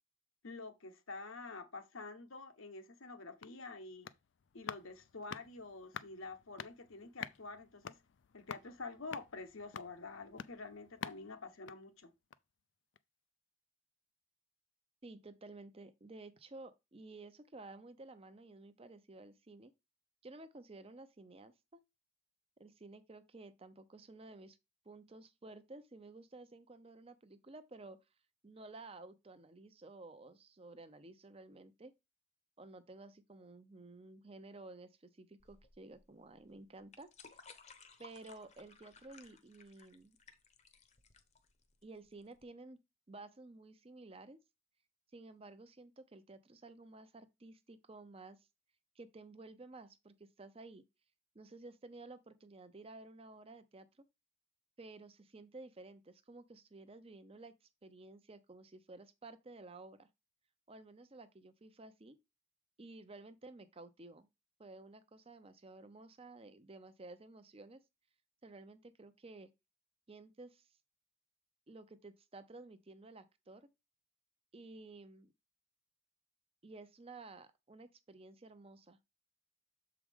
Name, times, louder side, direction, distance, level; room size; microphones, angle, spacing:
voice 1, 0.4-4.1 4.5-7.9 8.3-12.1, left 3 dB, 75° left, 1.1 m, -48 dB
sound 1, 3.0-12.6 12.9-13.0, left 7 dB, 60° left, 0.4 m, -50 dB
voice 2, 15.0-19.7 20.2-21.8 22.6-24.6 24.8-28.0 28.4-31.9 32.6-37.4 38.0-40.2 41.8-42.8 43.1-44.4 45.1-48.5 49.0-50.8 51.3-54.0 54.8-60.1 60.7-62.2 62.8-64.3 64.6-67.8 68.4-69.5 70.1-70.7 71.7-73.7 74.5-75.3 76.6-79.0, right 2 dB, 30° right, 0.6 m, -53 dB
sound 2, 35.4-42.4, left 5 dB, 35° left, 0.8 m, -60 dB
7.1 x 4.8 x 3.6 m
head